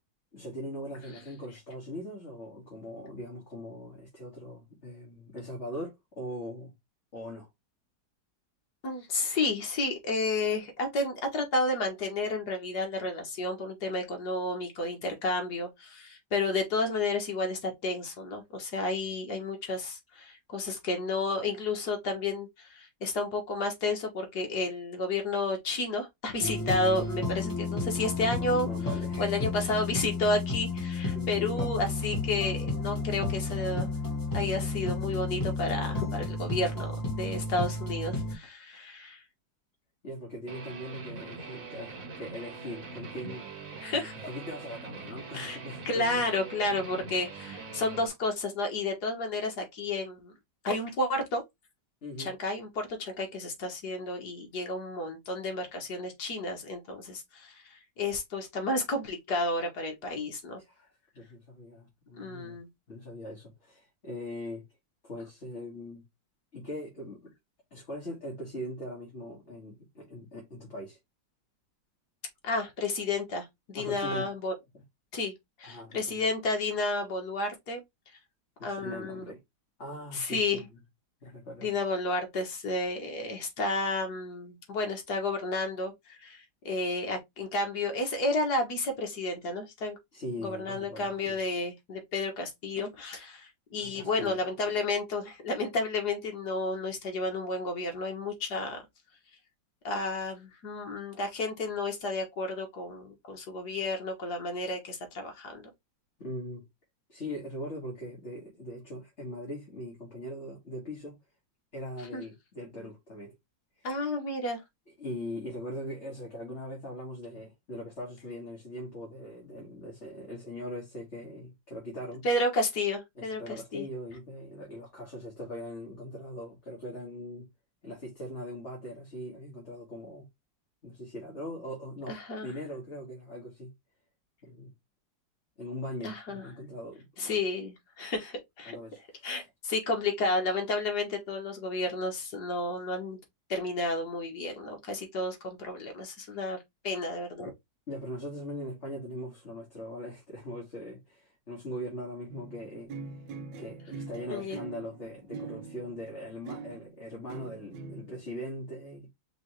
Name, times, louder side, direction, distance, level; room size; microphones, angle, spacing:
voice 1, 0.3-6.7 7.1-7.5 27.9-29.6 31.1-31.7 40.0-43.8 44.2-46.2 52.0-52.3 60.6-60.9 61.1-62.6 62.9-64.6 65.0-66.0 66.5-67.3 67.7-71.0 73.8-74.3 75.6-76.2 78.6-79.4 79.8-80.8 81.2-81.7 90.1-91.4 93.8-94.5 106.2-106.6 107.1-111.2 111.7-113.4 113.8-113.9 115.0-122.3 123.2-127.5 127.8-130.3 130.8-133.7 134.4-134.7 135.6-137.3 138.7-139.4 147.9-153.2 153.6-159.1, equal, 40° left, 1.9 m, -41 dB
voice 2, 8.8-28.7 29.2-33.9 34.3-39.2 43.8-44.1 45.3-50.3 50.6-51.4 52.2-60.6 62.2-62.7 72.4-74.5 75.1-75.3 75.6-77.8 78.6-79.3 80.1-80.7 81.6-90.0 90.4-98.8 99.8-105.7 112.1-112.2 112.8-112.9 113.8-114.6 122.2-123.9 132.1-132.5 136.0-136.4 137.2-138.8 139.2-143.2 143.5-146.6 146.8-147.5 154.3-154.6, left 2 dB, 60° left, 1.8 m, -31 dB
sound 1, 26.4-38.3, left 3 dB, 10° left, 1.2 m, -32 dB
Guitar, 40.5-48.1, right 4 dB, 50° right, 1.4 m, -43 dB
sound 2, 152.3-156.9 157.3-158.3, right 4 dB, 75° right, 1.3 m, -43 dB
5.2 x 3.1 x 3.1 m
omnidirectional pair, 2.0 m